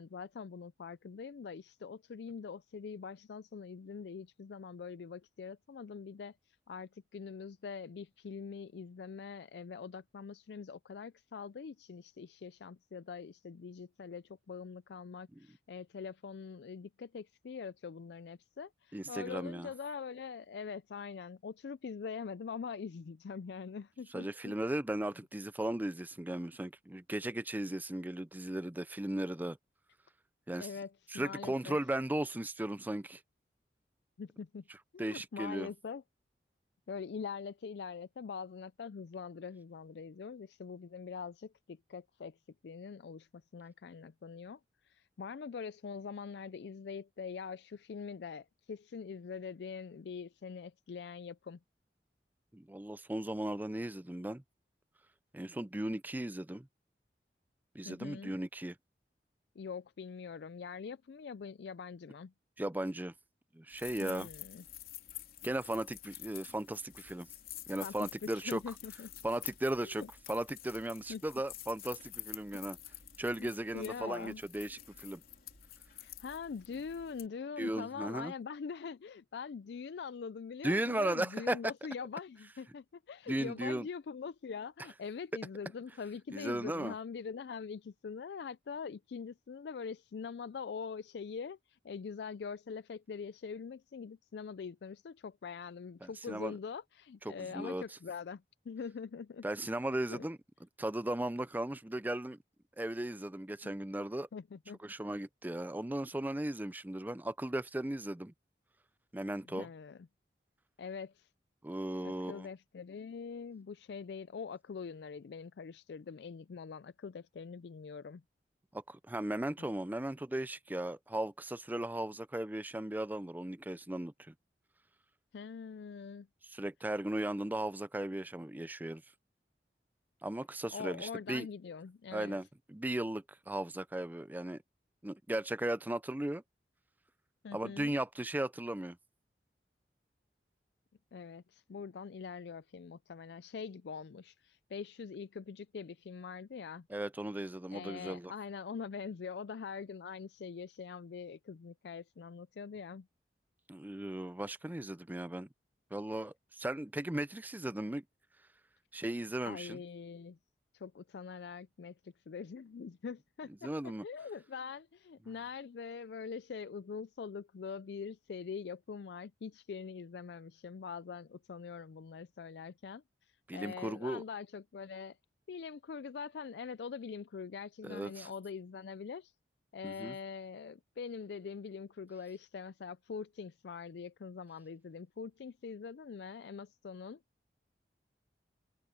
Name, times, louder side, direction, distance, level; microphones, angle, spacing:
voice 1, 0.0-24.6 30.6-31.8 34.2-34.6 34.9-36.0 36.9-42.4 42.6-51.6 57.8-58.3 59.6-62.3 64.0-64.6 67.8-69.1 70.0-70.1 71.1-71.2 73.4-74.4 76.0-99.4 100.1-100.3 103.6-103.7 104.3-104.8 109.5-110.0 110.8-111.3 112.0-118.2 119.6-119.7 125.3-126.3 130.7-132.4 137.4-137.9 141.1-146.9 147.7-153.1 159.5-160.4 160.7-175.2 175.5-179.3 179.7-187.2, left 6 dB, 70° left, 0.4 m, -44 dB
voice 2, 18.9-19.7 24.1-29.6 30.5-30.7 31.1-33.2 35.0-35.7 52.5-54.4 55.3-56.7 57.7-58.7 62.6-63.1 63.5-64.3 65.4-67.3 67.7-68.6 69.2-72.8 73.2-75.2 77.6-78.3 80.6-81.6 83.3-83.9 86.3-86.9 96.0-96.5 97.3-97.8 99.4-100.4 100.8-102.4 102.8-104.3 104.8-108.3 109.1-109.7 111.6-112.5 118.7-124.3 126.5-129.0 130.2-131.5 132.1-134.6 135.0-136.4 137.5-139.0 146.9-148.3 153.7-155.5 155.9-158.0 158.9-159.8 163.6-164.0 173.5-174.2 177.8-178.3 179.8-180.1, right 1 dB, 10° right, 0.5 m, -37 dB
sound 1, 63.7-77.3, left 12 dB, 55° left, 3.7 m, -49 dB
head